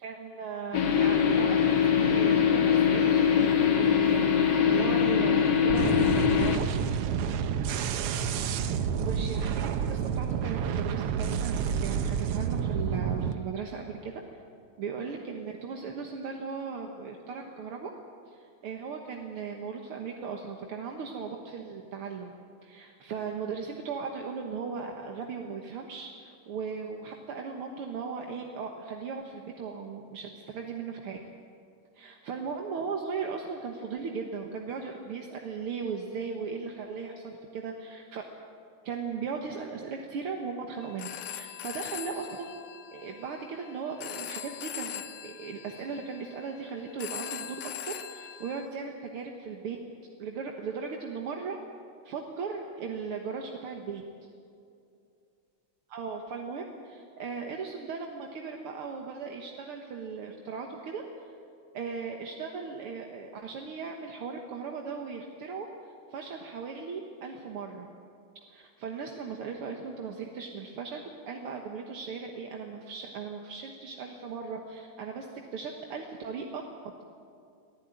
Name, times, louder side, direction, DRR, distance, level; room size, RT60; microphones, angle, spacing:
voice 1, 0.0-6.7 8.6-14.2 14.8-17.9 18.3-22.3 22.6-31.2 31.9-38.2 38.8-42.5 42.9-47.6 47.8-49.8 50.2-51.6 52.1-54.0 55.9-61.3 61.7-65.7 66.1-67.9 68.5-75.3 75.5-76.6, right 5 dB, 55° right, 2 dB, 1.8 m, -37 dB
sound 1, 0.7-6.6, left 7 dB, 45° left, 1.6 m, -23 dB
sound 2, 5.7-13.3, right 7 dB, 75° right, 1.3 m, -29 dB
Telephone, 40.8-48.7, left 10 dB, 75° left, 2.5 m, -41 dB
24.0 x 15.0 x 9.2 m, 2.5 s
omnidirectional pair, 3.6 m